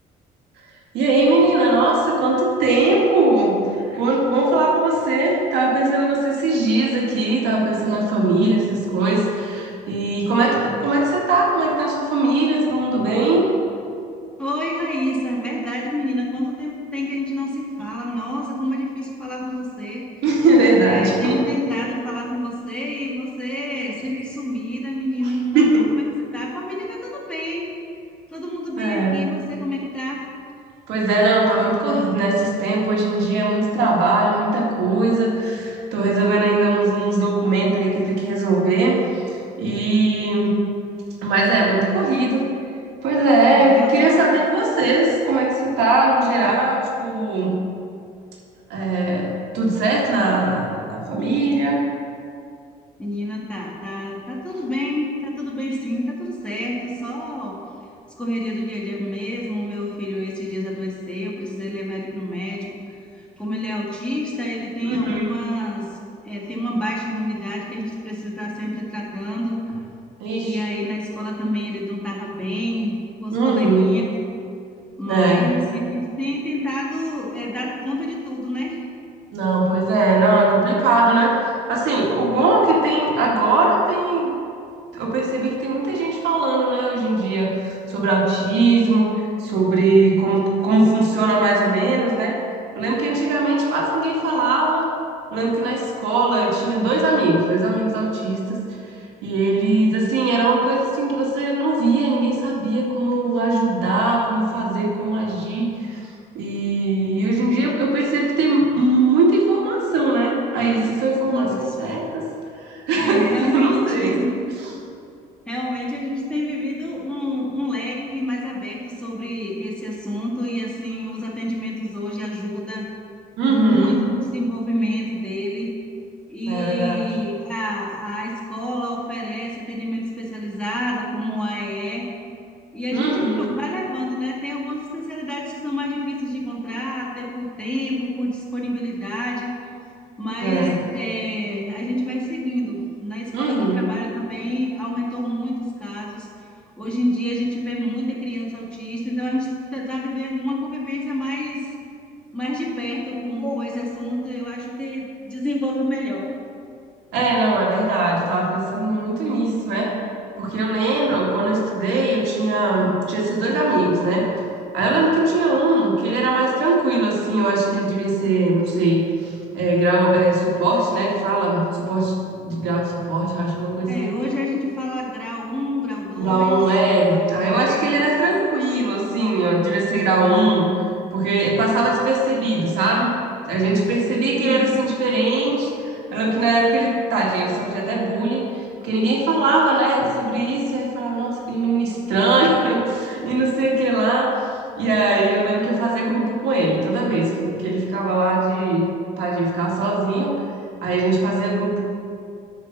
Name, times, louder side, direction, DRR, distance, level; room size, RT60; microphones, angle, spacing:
voice 1, 0.9-13.5 20.2-21.4 24.1-24.2 25.5-25.9 28.8-29.2 30.9-40.5 41.2-42.4 43.0-47.6 48.7-51.8 64.8-65.3 70.2-70.6 73.3-73.9 75.1-75.5 79.3-81.3 81.7-84.3 84.9-92.3 92.8-94.8 95.3-98.6 99.2-106.0 106.3-111.5 111.8-112.3 112.6-114.1 123.4-123.9 126.5-127.0 132.9-133.4 140.4-140.8 143.3-143.8 157.1-159.9 160.4-164.2 164.7-172.1 172.4-174.1 176.2-180.7 181.1-183.1 183.5-188.4 188.8-194.3 194.8-198.9 199.2-200.3 200.8-201.8, right 2 dB, 85° right, -2 dB, 1.9 m, -20 dB
voice 2, 14.4-20.2 20.8-27.7 28.3-30.2 43.5-44.2 53.0-57.6 58.2-66.0 66.2-69.6 70.4-74.0 75.0-78.9 107.2-107.6 111.3-111.8 112.9-114.7 115.5-122.9 123.5-125.8 126.3-132.1 132.7-139.6 140.2-146.5 146.8-151.7 152.3-156.3 159.7-159.8 173.9-176.6 177.1-178.1 184.4-184.8, equal, 5° left, -4 dB, 2.0 m, -28 dB
8.8 x 5.1 x 6.7 m, 2.4 s
cardioid pair, 110°, 17 cm